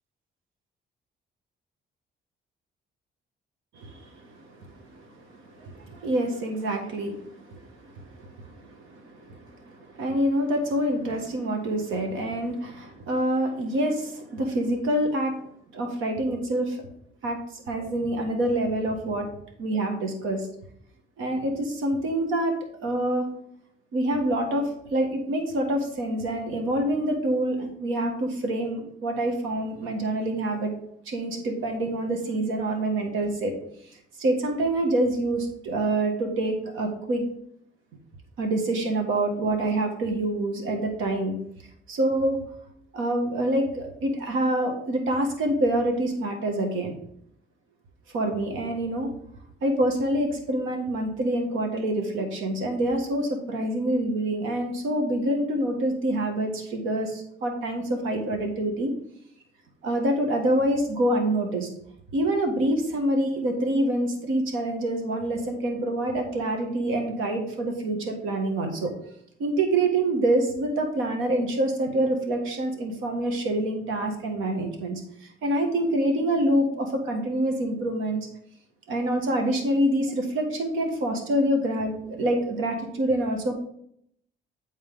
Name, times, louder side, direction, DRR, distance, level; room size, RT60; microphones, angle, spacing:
voice 1, 3.7-15.4 15.7-16.8 17.2-17.4 17.7-19.3 19.6-20.5 21.2-22.5 22.8-23.3 23.9-30.7 31.0-33.6 33.9-37.2 38.4-41.4 41.9-42.4 42.9-46.9 48.1-49.1 49.6-58.9 59.8-61.7 62.1-68.9 69.4-78.3 78.9-83.5, right 1 dB, 90° right, 3 dB, 1.5 m, -26 dB
8.5 x 4.2 x 3.8 m, 0.69 s
cardioid pair, 90°, 20 cm